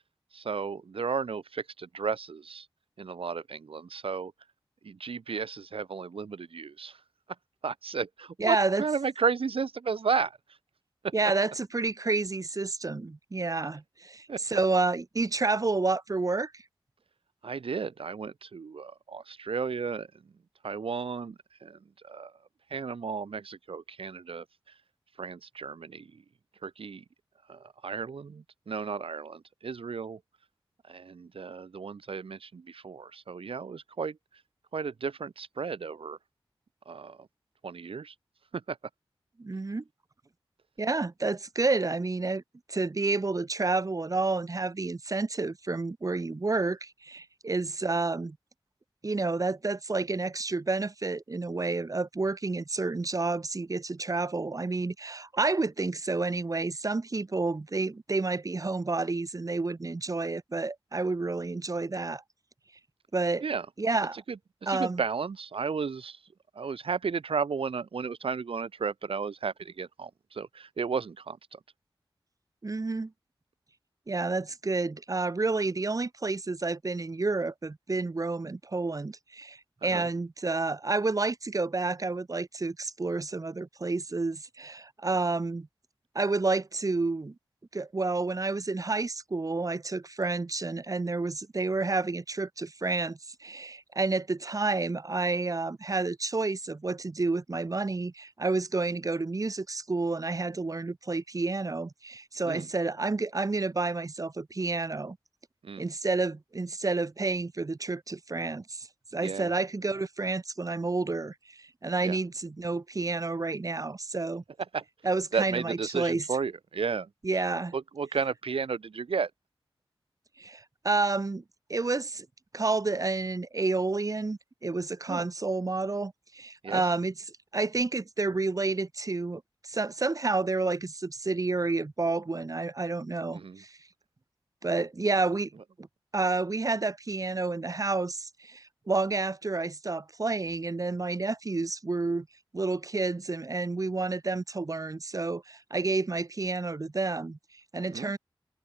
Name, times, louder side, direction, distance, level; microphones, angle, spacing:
voice 1, 0.3-2.7 3.0-4.3 4.8-7.0 7.6-10.4 11.0-11.1 14.3-14.6 17.4-20.3 20.6-22.3 22.7-24.7 25.2-26.2 26.6-27.0 27.5-30.2 30.9-34.2 34.7-36.2 36.9-37.3 37.6-38.1 38.5-38.8 63.4-63.7 64.3-66.2 66.5-71.6 79.8-80.1 102.4-102.7 105.6-105.9 109.2-109.5 112.0-112.2 114.7-114.8 115.3-117.1 117.7-119.3 125.1-125.2 126.6-126.8 133.3-133.6 147.8-148.1, right 5 dB, 85° right, 1.3 m, -33 dB
voice 2, 8.4-8.8 11.1-16.6 39.4-39.8 40.8-42.4 42.7-48.4 49.0-62.2 63.1-63.4 63.8-64.2 64.7-65.0 72.6-73.1 74.1-85.7 86.1-87.3 87.7-105.2 105.8-108.9 109.1-114.4 115.0-116.2 117.2-117.7 120.4-121.4 121.7-122.3 122.5-127.1 127.5-133.8 134.6-135.5 135.8-135.9 136.1-142.3 142.5-148.2, right 3 dB, 40° right, 1.6 m, -30 dB
wide cardioid pair, 90°, 9 cm